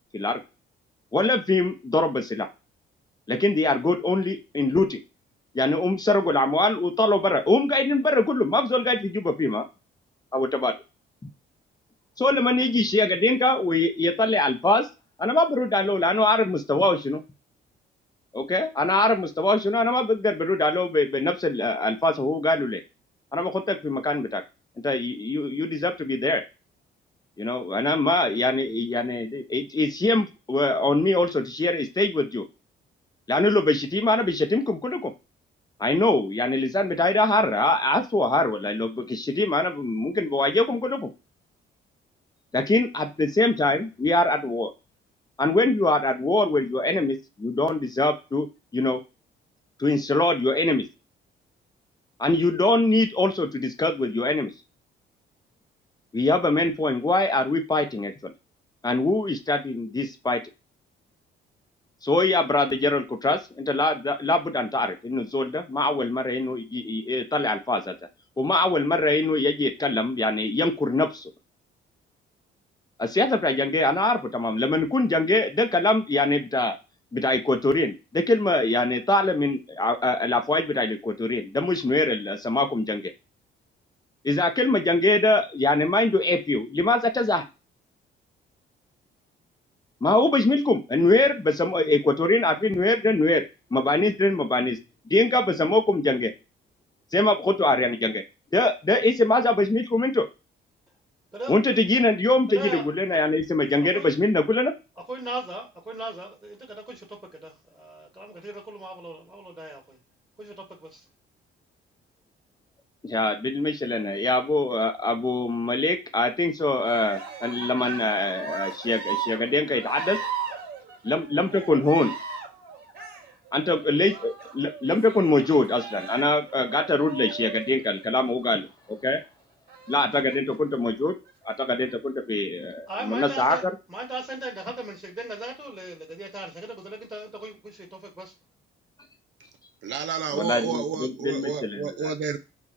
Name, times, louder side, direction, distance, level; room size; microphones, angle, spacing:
voice 1, 1.1-2.5 3.3-5.0 5.5-9.7 10.3-10.7 12.2-14.9 15.2-17.2 18.3-22.8 23.3-24.4 24.8-26.4 27.4-32.4 33.3-35.1 35.8-41.1 42.5-44.7 45.4-48.5 48.7-49.0 49.8-50.8 52.2-54.5 56.1-58.3 58.8-60.4 62.0-67.9 68.4-71.3 73.0-76.8 77.1-83.1 84.2-87.4 90.0-93.4 93.7-94.8 95.1-96.3 97.1-98.2 98.5-100.3 101.5-104.7 113.0-119.0 119.3-120.2 121.1-122.1 123.5-129.2 129.9-131.2 131.4-133.7 140.3-141.8, left 2 dB, 20° left, 0.6 m, -23 dB
voice 2, 102.5-102.8 103.1-103.2 103.9-104.1 105.1-110.0 110.4-111.0 132.9-133.6 133.9-138.3, right 2 dB, 20° right, 1.6 m, -37 dB
Cheering, 116.7-128.4 129.7-130.6 131.3-131.9, right 6 dB, 50° right, 2.4 m, -37 dB
voice 3, 139.8-142.4, right 6 dB, 65° right, 0.5 m, -30 dB
4.7 x 2.3 x 4.0 m
cardioid pair, 90°, 20 cm